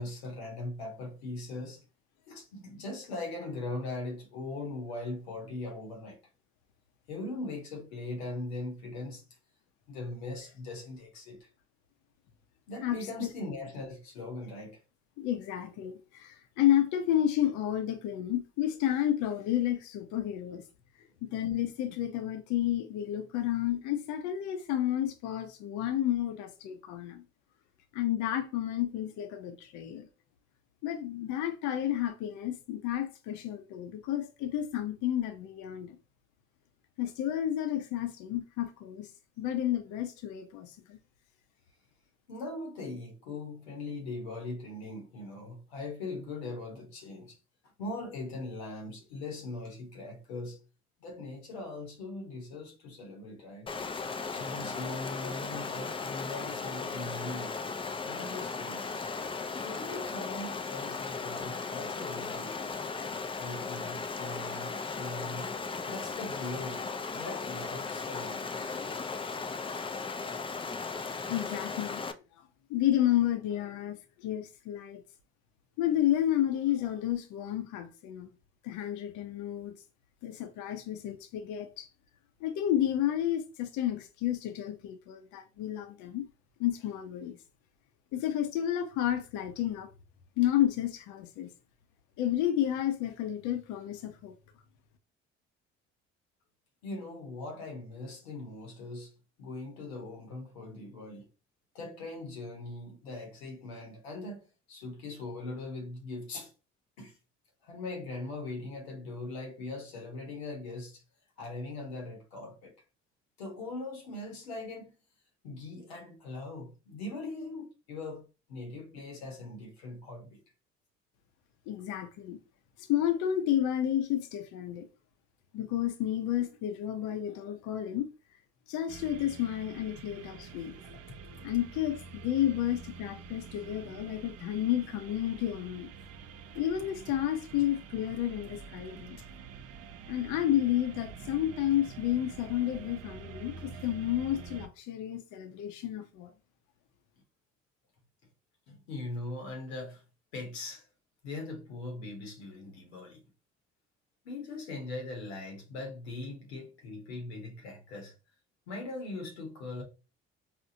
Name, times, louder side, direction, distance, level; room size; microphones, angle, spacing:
voice 1, 0.0-1.8 2.3-6.2 7.1-9.2 9.9-11.4 12.7-14.8 42.3-47.4 47.8-50.6 51.0-53.7 54.3-57.6 58.0-59.1 59.6-62.8 63.4-65.6 65.9-68.7 96.8-101.3 101.7-106.5 107.0-107.1 107.6-111.0 111.4-112.7 113.4-114.9 115.4-118.2 118.5-120.4 131.3-131.4 139.0-139.1 148.7-150.0 150.3-150.8 151.2-153.2 154.2-158.1 158.7-159.8, left 2 dB, 90° left, 0.9 m, -40 dB
voice 2, 12.8-13.3 15.2-20.6 21.2-27.2 27.9-30.1 30.8-36.0 37.0-39.1 39.4-41.0 70.5-70.6 71.3-72.0 72.7-75.0 75.8-78.3 78.6-79.8 80.2-81.9 82.4-86.3 86.6-87.4 88.1-89.9 90.4-91.5 92.2-94.4 121.7-122.4 122.9-124.9 125.5-128.1 128.7-131.0 131.4-135.9 136.5-139.2 140.1-146.3, left 12 dB, 70° left, 0.6 m, -31 dB
Stream, 53.7-72.1, left 4 dB, 15° left, 0.4 m, -36 dB
sound 1, 128.9-144.7, right 5 dB, 50° right, 0.5 m, -47 dB
4.2 x 2.0 x 2.6 m
hypercardioid pair, 60°, 31 cm